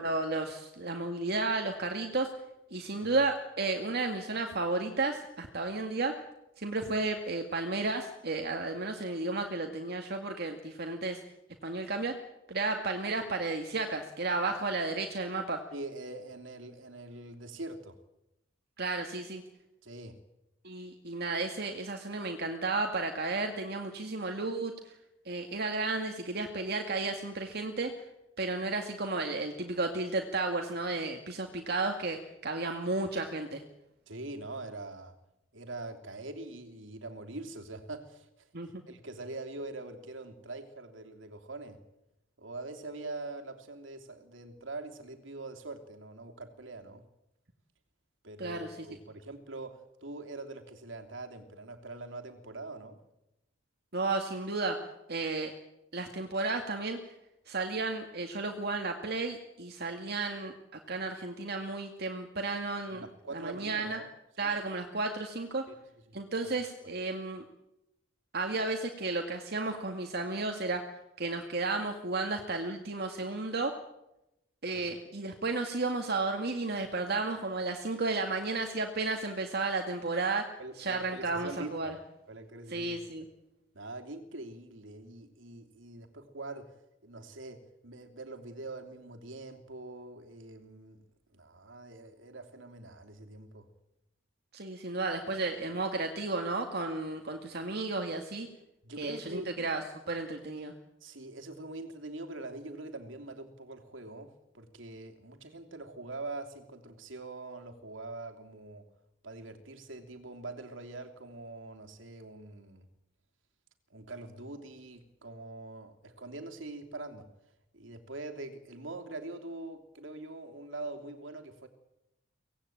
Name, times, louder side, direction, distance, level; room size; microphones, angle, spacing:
voice 1, 0.0-2.3 2.7-6.2 6.6-11.2 11.6-12.2 12.5-15.6 18.8-19.4 20.6-24.7 25.3-28.1 28.4-33.6 38.5-38.8 48.4-48.7 53.9-54.8 55.1-55.5 55.9-57.0 57.5-60.5 60.9-63.1 63.3-64.0 64.4-65.6 66.1-67.4 68.3-70.8 71.2-73.7 74.6-82.0 82.7-83.3 94.5-98.5 99.0-100.7, right 3 dB, 55° right, 2.1 m, -33 dB
voice 2, 15.7-18.0 19.8-20.2 34.1-35.1 35.5-41.8 42.4-47.0 48.2-53.0 62.9-64.1 64.4-64.6 65.7-65.8 66.4-66.5 66.8-66.9 74.7-74.8 80.6-81.9 82.3-83.1 83.7-86.8 87.0-91.0 91.3-93.7 98.8-99.5 101.0-108.9 109.2-112.9 113.9-117.3 117.7-121.7, right 2 dB, 85° right, 3.0 m, -43 dB
24.5 x 18.5 x 8.9 m
head